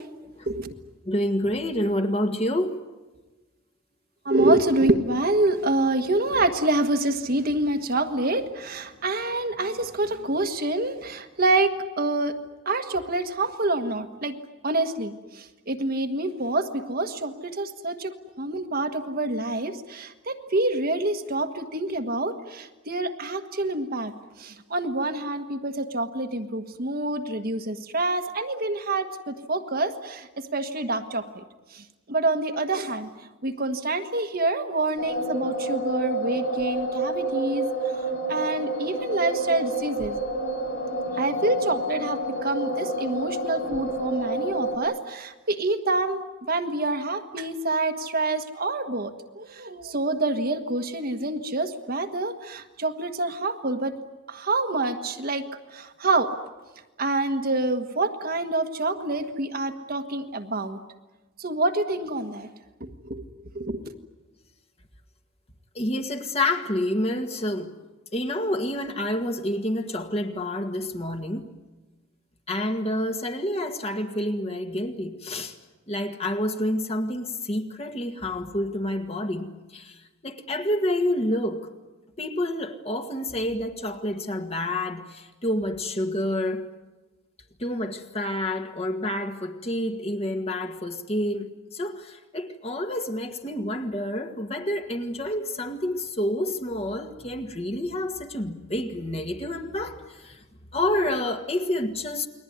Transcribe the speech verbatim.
Doing great, and what about you? I'm also doing well. Uh, you know, actually, I was just eating my chocolate and I just got a question like, uh, are chocolates harmful or not? Like, honestly, it made me pause because chocolates are such a common part of our lives that we rarely stop to think about their actual impact. On one hand, people say chocolate improves mood, reduces stress, and even helps with focus, especially dark chocolate. But on the other hand, we constantly hear warnings about sugar, weight gain, cavities, and even lifestyle diseases. I feel chocolate have become this emotional food for many of us. We eat them when we are happy, sad, stressed, or both. So the real question isn't just whether chocolates are harmful, but how much, like how, and uh, what kind of chocolate we are talking about. So what do you think on that? Yes, exactly. Means, um, you know, even I was eating a chocolate bar this morning, and uh, suddenly I started feeling very guilty, like I was doing something secretly harmful to my body. Like everywhere you look, people often say that chocolates are bad, too much sugar, too much fat, or bad for teeth, even bad for skin. So it always makes me wonder whether enjoying something so small can really have such a big negative impact, or uh, if you just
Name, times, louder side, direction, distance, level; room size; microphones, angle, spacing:
voice 1, 1.1-2.8 65.8-67.7 68.1-71.5 72.5-75.6 75.9-80.0 80.2-81.7 82.2-86.7 87.6-100.4 100.7-102.3, left 1 dB, 30° left, 1.8 m, -28 dB
voice 2, 4.2-11.7 12.0-12.3 12.6-14.3 14.6-24.1 24.4-31.4 31.7-33.1 33.4-37.7 38.3-40.1 41.2-53.9 54.3-55.4 55.7-56.3 57.0-60.8 61.4-62.5 62.8-63.2 63.5-63.8, right 2 dB, 45° right, 1.5 m, -27 dB
sound 1, 35.0-44.7, right 2 dB, 60° left, 7.2 m, -29 dB
29.5 x 21.5 x 9.5 m
head